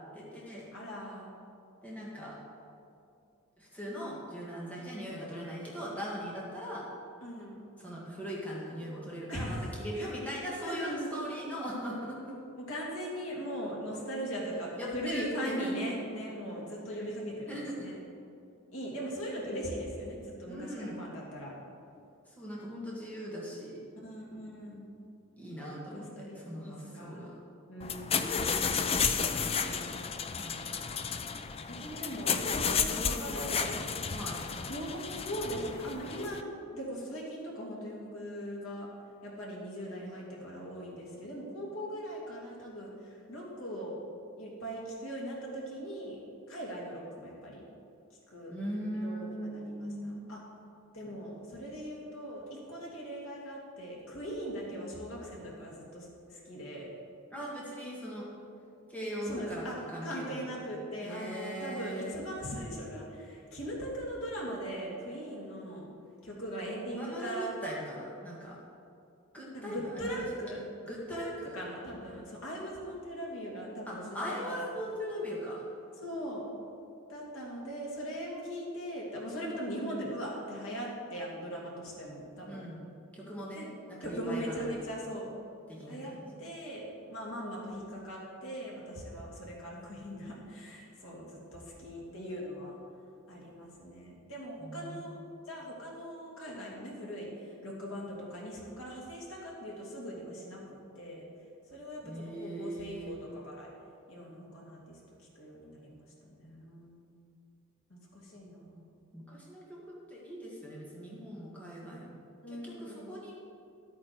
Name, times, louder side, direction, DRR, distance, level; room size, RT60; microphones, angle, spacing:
voice 1, 0.1-0.7 1.8-2.4 3.6-6.8 7.8-12.3 14.8-15.7 17.5-17.8 20.5-21.0 22.4-23.8 25.4-27.4 30.3-30.6 32.1-32.2 32.9-33.7 34.1-34.4 48.5-50.3 57.3-58.3 58.9-60.6 61.0-62.2 67.0-68.6 69.3-70.3 70.9-71.6 73.9-75.6 82.5-82.8 83.1-84.7 85.7-86.2 94.6-95.1 102.0-103.2 109.1-112.2 112.5-113.3, equal, 5° left, -5 dB, 1.8 m, -40 dB
voice 2, 0.7-1.3 7.2-7.6 9.3-9.6 10.0-10.1 10.6-11.1 12.7-18.0 18.7-21.5 22.7-22.8 24.0-24.9 25.7-27.3 27.7-28.2 28.8-29.9 31.7-32.9 33.2-33.7 34.7-36.4 36.7-38.9 39.2-44.0 44.4-46.2 46.5-47.6 48.3-48.5 48.9-50.4 50.9-56.9 59.2-65.9 66.2-67.5 69.5-74.7 76.0-76.4 77.1-82.6 83.5-83.7 84.0-85.3 85.9-86.1 86.4-92.8 93.3-95.1 95.4-101.3 101.7-103.7 104.1-107.0 108.1-108.8 112.4-113.1, equal, 80° left, -4 dB, 2.7 m, -40 dB
sound 1, 27.8-36.4, left 6 dB, 25° left, 0.4 m, -32 dB
12.5 x 8.6 x 4.6 m, 2.6 s
head